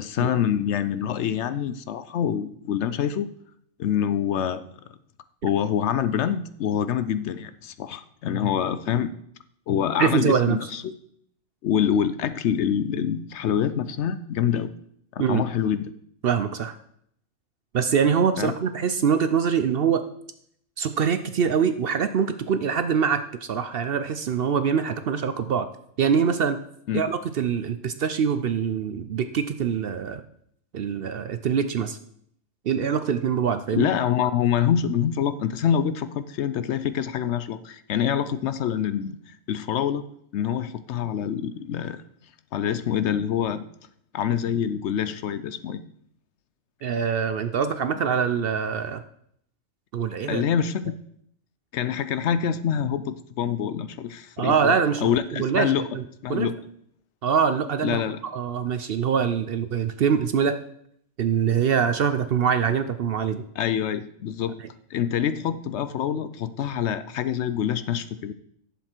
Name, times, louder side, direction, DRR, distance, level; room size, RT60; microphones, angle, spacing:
voice 1, 0.0-3.3 3.8-4.6 5.4-9.1 9.7-10.9 11.6-14.7 15.1-15.9 18.4-18.5 26.9-27.1 33.7-40.0 40.3-42.0 42.5-43.6 44.1-45.8 50.3-50.9 51.7-55.9 56.2-56.6 57.8-58.2 63.6-64.6 64.9-68.3, left 9 dB, 65° left, 13 dB, 0.8 m, -26 dB
voice 2, 10.0-10.6 15.2-15.4 16.2-16.7 17.7-20.0 20.8-25.7 26.0-26.6 26.9-30.2 30.7-32.0 32.7-33.9 46.8-49.0 49.9-50.4 54.4-56.0 56.3-56.5 57.2-60.6 61.2-63.4, right 7 dB, 60° right, 10 dB, 0.7 m, -24 dB
11.0 x 7.2 x 4.5 m, 0.69 s
omnidirectional pair, 1.3 m